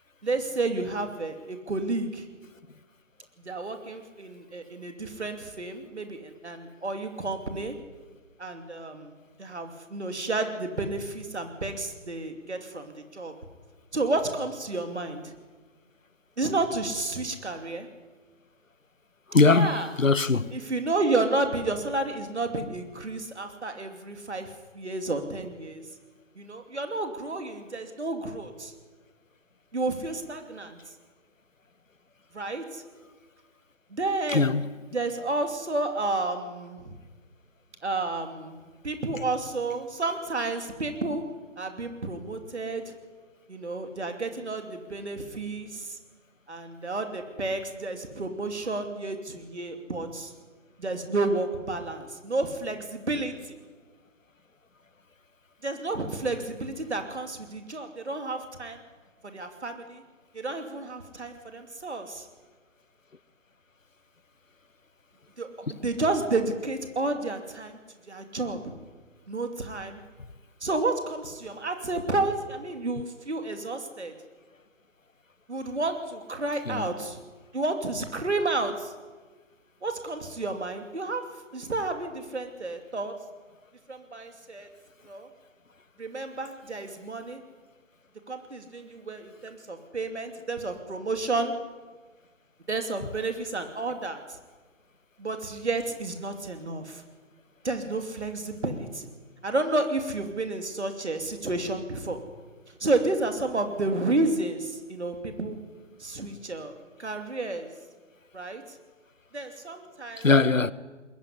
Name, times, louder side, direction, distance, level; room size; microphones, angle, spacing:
voice 1, 0.2-2.2 3.4-7.7 8.4-13.3 13.9-15.3 16.4-17.9 19.5-19.9 20.5-24.5 24.7-25.8 26.4-28.7 29.7-30.8 32.3-32.8 33.9-34.6 34.9-37.0 37.8-41.2 41.6-42.9 43.5-46.0 46.5-50.3 50.8-53.6 55.6-58.8 59.2-60.0 60.3-62.3 65.4-67.8 68.1-68.7 69.3-70.0 70.6-74.1 75.5-77.2 77.5-78.9 79.8-81.2 81.5-83.1 83.9-84.7 85.1-85.3 86.0-87.4 88.3-91.5 92.7-94.4 95.2-97.0 97.6-99.1 99.4-102.2 102.8-105.6 106.0-107.7 108.3-108.6 109.3-110.3, right 2 dB, 60° right, 2.9 m, -31 dB
voice 2, 19.3-20.5 34.3-34.5 110.2-110.7, left 3 dB, 90° left, 1.0 m, -20 dB
21.0 x 15.5 x 9.9 m
figure-of-eight pair, 155°, 38 cm